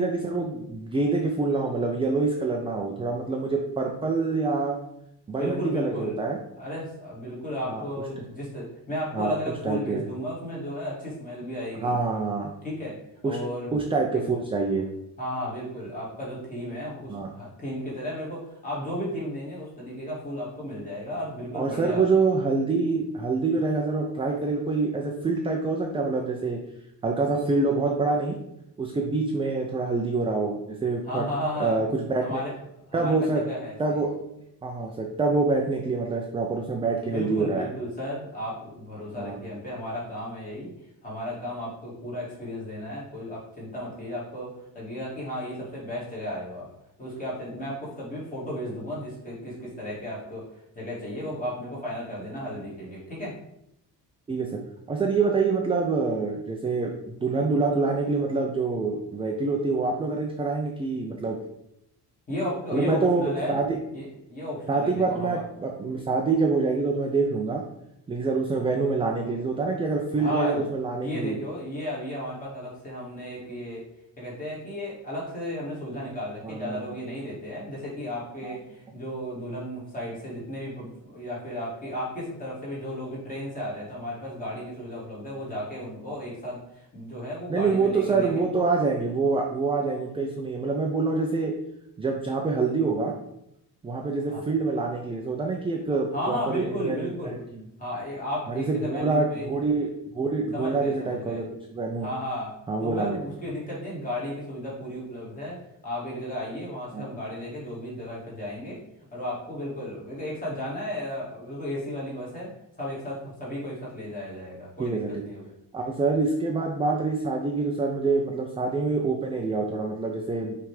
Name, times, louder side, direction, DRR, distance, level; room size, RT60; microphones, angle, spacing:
voice 1, 0.0-4.8 5.3-6.4 7.7-7.8 9.1-9.4 9.6-10.0 11.8-12.5 13.2-13.4 13.7-14.9 17.1-17.3 21.5-26.6 27.0-28.4 28.8-31.2 31.6-32.4 32.9-33.4 33.8-34.1 34.6-37.7 39.2-39.4 54.3-54.5 54.9-56.9 57.2-61.4 62.7-63.8 64.7-67.6 68.1-71.4 76.4-76.8 78.4-78.5 86.1-86.2 87.5-91.5 92.0-93.1 93.8-97.1 97.5-97.6 98.5-99.9 100.1-101.5 101.7-102.1 102.7-103.2 106.9-107.1 114.8-115.1 115.7-120.6, right 3 dB, 15° right, 1 dB, 0.4 m, -26 dB
voice 2, 5.4-6.1 6.6-12.0 12.6-12.9 13.2-13.8 14.1-14.3 15.2-22.0 31.1-31.8 32.2-32.5 32.9-34.0 37.0-40.7 41.0-46.7 47.0-50.4 50.7-53.4 62.3-63.6 63.9-65.4 70.2-70.7 71.0-73.8 74.2-88.3 94.3-94.4 96.1-97.4 97.8-99.5 100.5-101.4 102.0-102.5 102.8-105.6 105.8-108.8 109.1-115.0 115.2-115.5, left 1 dB, 20° left, -6 dB, 2.4 m, -34 dB
6.0 x 3.5 x 4.8 m, 0.80 s
cardioid pair, 180°, 40 cm